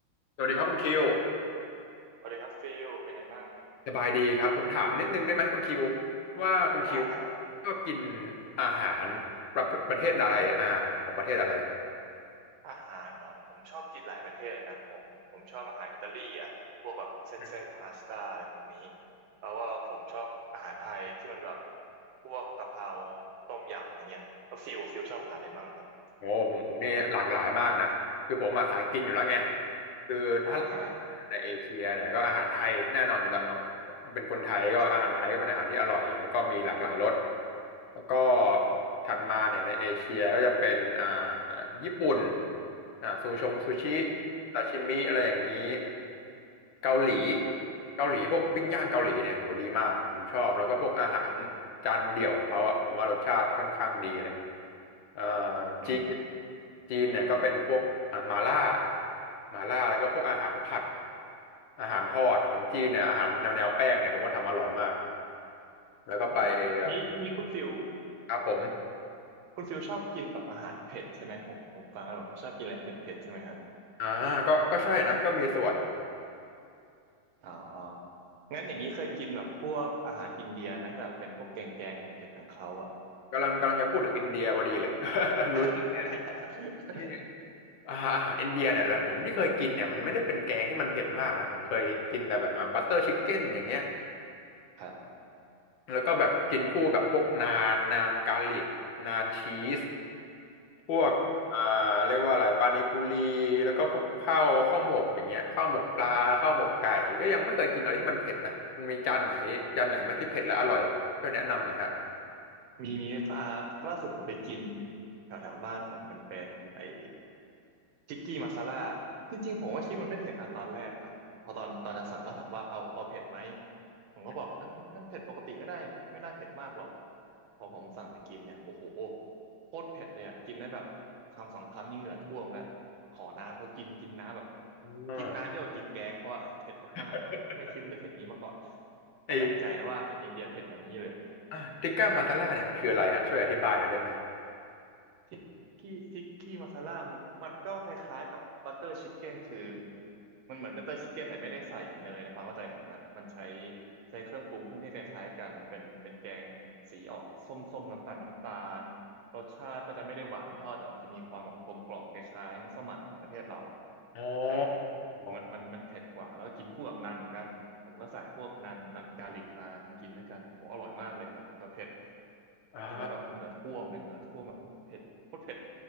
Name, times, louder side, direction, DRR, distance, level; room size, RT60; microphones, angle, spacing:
voice 1, 0.4-1.2 3.9-5.9 6.3-7.0 7.6-9.2 9.5-11.6 26.2-27.9 28.3-29.5 30.1-30.6 31.3-33.6 34.0-37.2 38.1-38.6 39.0-42.3 43.0-44.1 44.5-45.8 46.8-47.4 48.0-51.5 51.8-54.3 55.1-56.0 56.9-57.8 58.1-58.8 59.5-60.8 61.8-65.0 66.1-66.9 68.3-68.7 74.0-75.8 83.3-86.1 87.0-87.2 87.8-93.9 95.9-98.6 99.0-99.8 100.9-101.2 101.5-110.9 111.2-111.9 134.9-135.3 136.9-137.0 139.3-139.5 141.5-144.2 164.1-164.7 165.2-165.4 172.7-173.1, left 3 dB, 75° left, 2 dB, 1.3 m, -29 dB
voice 2, 2.2-3.5 6.9-7.4 12.6-15.0 15.3-16.5 16.8-18.9 19.4-20.3 20.5-21.5 22.2-24.2 24.5-25.8 30.4-30.9 44.1-44.3 47.3-47.5 55.8-56.0 66.3-66.4 66.8-67.8 69.6-72.8 73.0-73.5 77.4-77.9 78.5-82.9 85.5-87.0 94.8-94.9 101.1-101.2 112.8-114.9 115.3-117.1 118.1-119.0 119.3-121.1 121.4-123.5 124.2-126.9 127.6-129.1 129.7-130.9 131.3-132.6 133.1-134.4 135.2-137.2 137.5-138.5 139.4-141.2 145.8-148.3 148.6-149.8 150.5-153.7 154.1-156.5 156.9-158.9 159.3-163.7 164.5-164.8 165.3-167.6 167.9-171.9 172.9-175.0 175.5-175.6, right 3 dB, 85° right, 0 dB, 1.6 m, -40 dB
10.5 x 3.8 x 3.0 m, 2.5 s
omnidirectional pair, 2.2 m